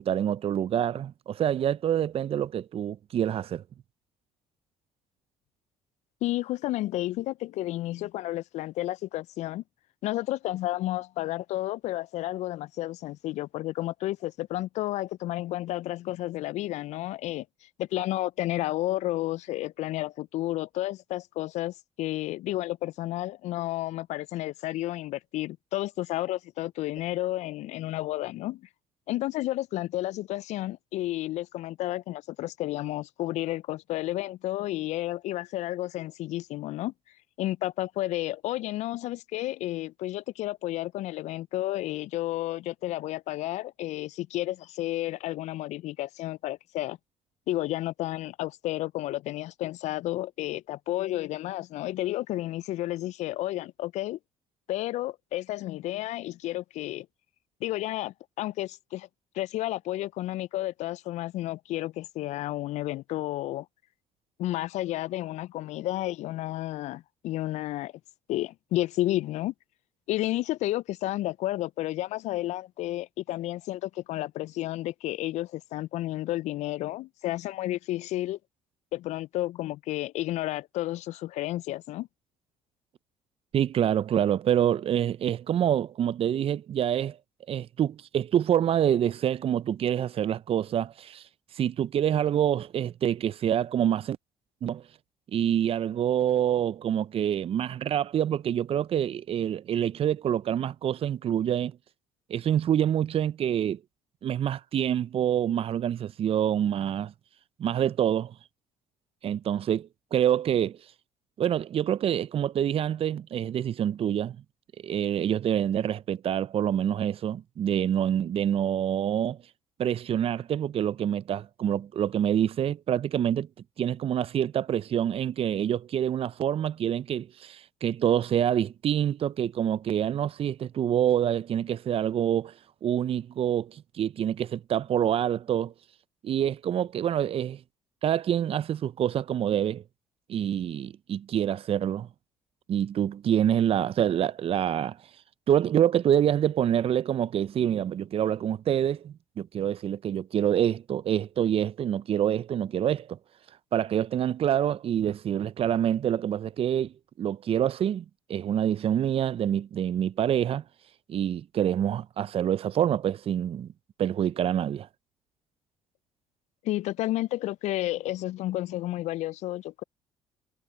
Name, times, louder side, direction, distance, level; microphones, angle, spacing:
voice 1, 0.0-3.6 83.5-87.2 87.5-91.2 91.5-94.2 94.6-94.8 95.3-101.7 102.3-103.8 104.2-107.1 107.6-108.3 109.2-110.8 111.4-114.4 114.8-119.4 119.8-123.5 123.8-132.5 132.8-135.7 136.2-137.6 138.0-139.8 140.3-142.1 142.7-145.0 145.5-153.2 153.7-158.0 158.3-160.6 161.1-163.7 164.0-164.9, right 10 dB, 45° right, 0.7 m, -26 dB
voice 2, 6.2-9.6 10.0-28.7 29.1-36.9 37.4-47.0 47.5-54.2 54.7-57.1 57.6-59.1 59.3-63.7 64.4-67.9 68.3-69.5 70.1-78.4 78.9-82.1 166.6-169.8, left 15 dB, 60° left, 0.6 m, -31 dB
hypercardioid pair, 55°, 13 cm